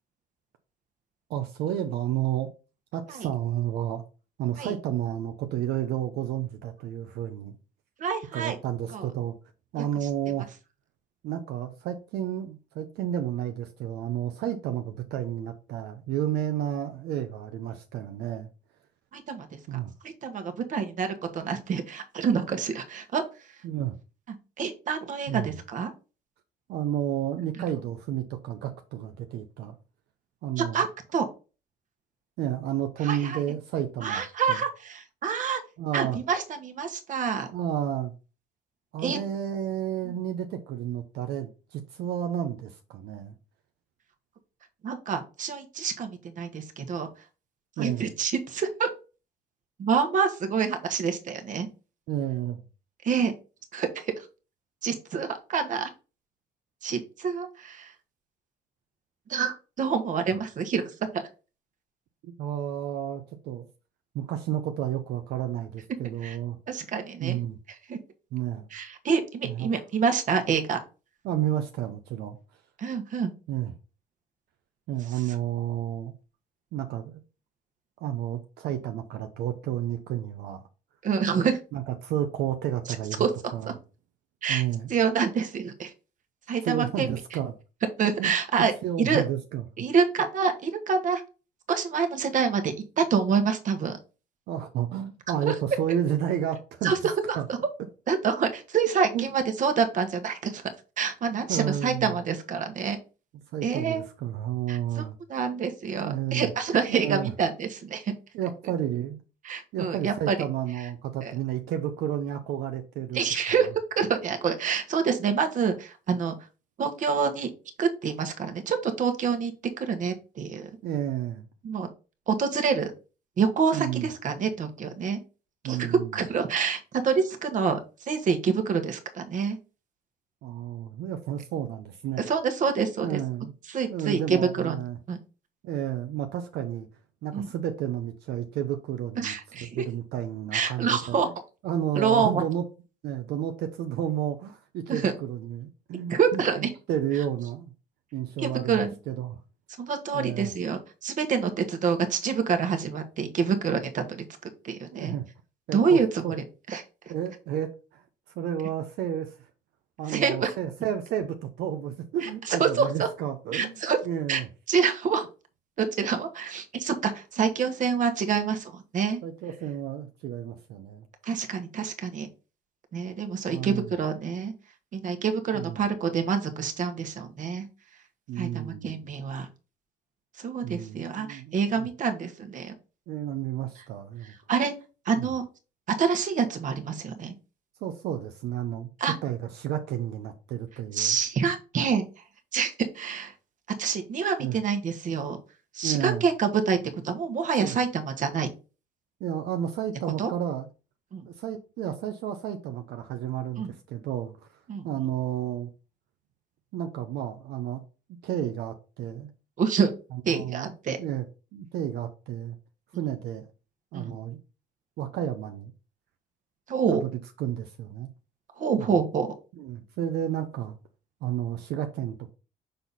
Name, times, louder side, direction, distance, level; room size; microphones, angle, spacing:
voice 1, 1.3-2.5 2.9-4.0 4.4-7.5 8.3-9.3 9.7-10.5 11.2-18.5 19.7-19.9 23.6-24.0 25.3-25.6 26.7-29.8 30.4-30.8 32.4-34.2 34.5-34.6 35.8-36.2 37.5-38.1 38.9-43.3 47.8-48.1 52.1-52.6 62.2-63.7 64.1-66.6 67.2-67.6 68.3-68.7 69.4-69.7 71.2-72.4 73.5-73.7 74.9-76.1 76.7-77.2 78.0-80.6 81.7-83.3 83.5-83.7 84.5-84.9 86.6-87.6 88.2-88.3 88.8-89.6 94.5-96.9 97.3-97.4 99.1-99.3 101.5-102.2 103.5-105.2 106.0-106.5 106.8-107.3 108.3-109.2 109.7-113.2 120.8-121.5 123.7-124.1 125.6-126.2 130.4-132.2 133.0-133.5 133.9-135.0 135.6-136.9 137.2-139.3 139.6-141.2 141.6-142.6 143.0-147.7 148.1-149.4 150.1-150.5 154.9-155.3 155.7-156.3 157.1-158.0 158.4-159.5 160.0-163.8 164.0-164.5 169.2-171.1 173.5-173.9 175.5-175.8 178.3-179.1 180.6-181.9 183.1-184.3 185.1-185.3 187.8-188.9 189.2-191.2 194.4-194.6 195.8-196.3 197.6-197.8 199.2-200.7 201.2-205.7 206.7-207.8 208.2-209.3 210.1-210.7 211.0-211.3 211.5-212.6 213.0-213.4 213.9-214.4 215.0-215.7 216.9-217.1 217.4-218.1 218.8-218.9 219.6-220.8 221.2-222.3, right 11 dB, 80° right, 0.8 m, -31 dB
voice 2, 8.0-8.6 8.9-9.1 9.8-9.9 19.1-19.6 20.0-23.2 24.6-25.9 30.6-30.9 31.1-31.3 33.0-33.4 34.0-35.6 35.9-37.5 39.0-39.2 44.8-47.1 47.8-48.9 49.8-51.7 53.0-53.3 53.7-54.1 54.8-55.9 56.8-57.9 59.3-60.8 61.1-61.2 66.2-66.4 66.7-67.4 67.9-68.0 68.7-70.8 72.8-73.3 81.0-81.6 83.2-83.7 84.4-84.6 84.9-85.9 86.5-87.1 88.0-88.7 89.0-89.2 89.8-91.2 91.7-94.0 95.5-95.6 96.8-97.6 98.1-100.6 101.0-103.0 103.6-104.0 104.7-105.0 105.3-108.1 109.4-110.3 111.2-111.3 113.1-113.7 114.0-116.3 116.8-117.5 117.8-120.7 121.6-121.9 122.3-122.9 123.4-125.2 125.6-129.6 132.3-133.2 133.7-134.8 135.1-135.2 137.3-137.5 139.2-139.8 140.5-141.3 141.9-142.4 144.9-145.1 146.1-146.7 148.4-148.9 149.8-154.2 154.6-155.1 155.7-156.8 160.1-160.5 162.2-163.1 163.5-164.0 164.3-164.4 164.7-165.3 165.8-169.2 171.2-172.3 172.9-174.5 174.9-177.7 178.4-179.5 180.4-182.7 184.5-184.7 185.0-185.4 186.0-187.3 189.0-189.1 190.9-192.0 192.5-193.3 193.8-195.4 195.7-196.8 197.0-198.5 200.2-200.3 201.1-201.2 203.6-203.7 204.7-204.9 209.6-209.9 210.2-211.0 212.9-213.0 213.9-214.1 216.7-217.0 218.6-219.3, right 6 dB, 50° right, 1.3 m, -27 dB
6.6 x 4.0 x 4.1 m
cardioid pair, 110°, 17 cm